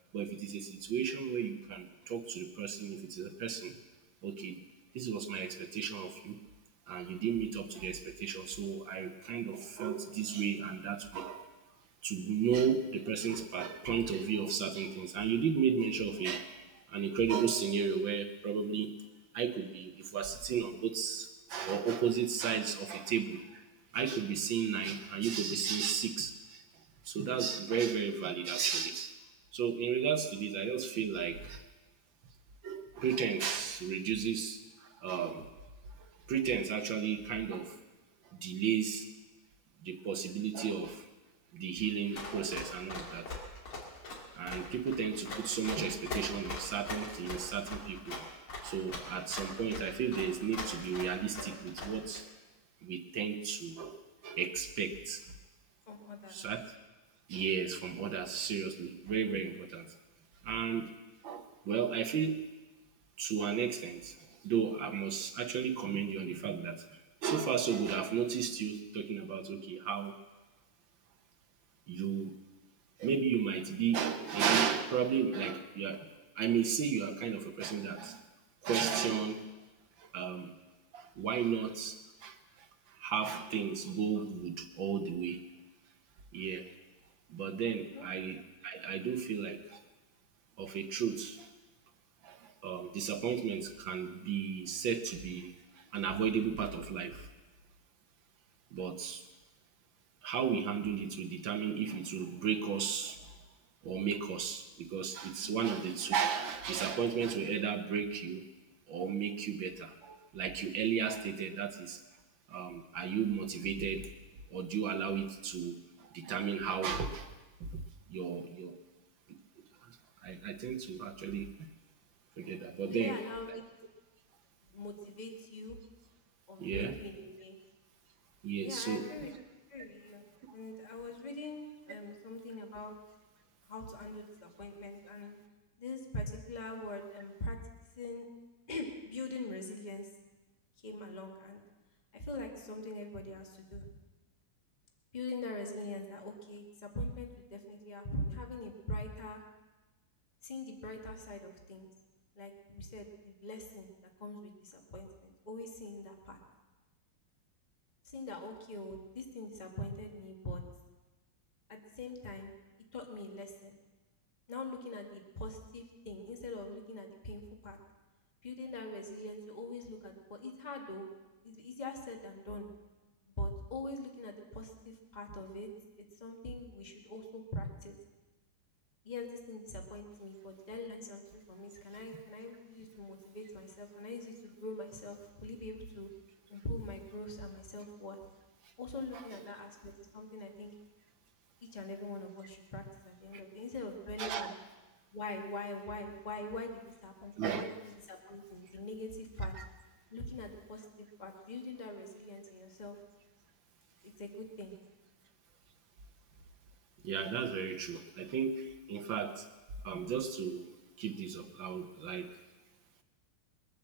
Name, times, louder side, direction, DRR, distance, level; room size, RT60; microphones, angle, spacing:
voice 1, 0.1-3.7 4.2-4.6 4.9-6.4 6.9-11.5 12.0-19.0 19.3-23.6 23.9-26.6 27.0-29.1 29.5-31.6 32.6-35.5 36.0-37.8 38.3-39.1 39.8-41.1 41.5-43.3 44.3-48.3 48.6-52.3 52.8-55.3 56.3-56.8 57.3-59.9 60.4-61.0 61.2-62.5 63.2-70.2 71.9-72.3 73.0-76.1 76.4-78.2 78.6-79.5 80.0-80.5 80.9-82.4 82.9-85.4 86.3-86.7 87.3-89.8 90.6-91.5 92.2-97.3 98.7-99.2 100.2-103.4 103.8-108.4 108.9-112.0 112.5-114.1 114.5-117.3 117.6-117.8 118.1-118.8 119.8-120.0 120.2-121.5 122.4-123.2 126.6-127.0 128.4-129.1 193.3-193.4 194.2-194.5 197.4-197.7 199.6-199.7 207.0-209.5 209.8-210.7 211.0-212.4, right 7 dB, 65° right, 8 dB, 1.8 m, -34 dB
voice 2, 30.0-30.4 55.9-56.5 87.7-88.1 105.4-105.7 122.8-123.6 124.7-125.8 126.5-127.6 128.6-129.3 129.7-130.2 130.5-133.0 133.7-135.4 135.8-137.6 138.0-138.3 138.7-140.1 140.8-141.6 142.1-143.9 145.1-149.4 150.4-151.9 152.4-153.9 154.2-156.4 158.0-160.6 161.7-162.5 162.9-163.8 164.5-167.8 168.4-171.1 171.4-172.7 173.4-175.7 176.0-178.0 179.0-186.1 186.5-188.2 188.8-190.7 191.7-194.5 195.1-199.5 200.1-203.0 204.0-204.7, left 1 dB, 20° left, 2 dB, 1.7 m, -43 dB
Run, 42.2-52.2, left 3 dB, 85° left, 3.6 m, -41 dB
22.0 x 8.8 x 7.5 m, 1.2 s
omnidirectional pair, 2.3 m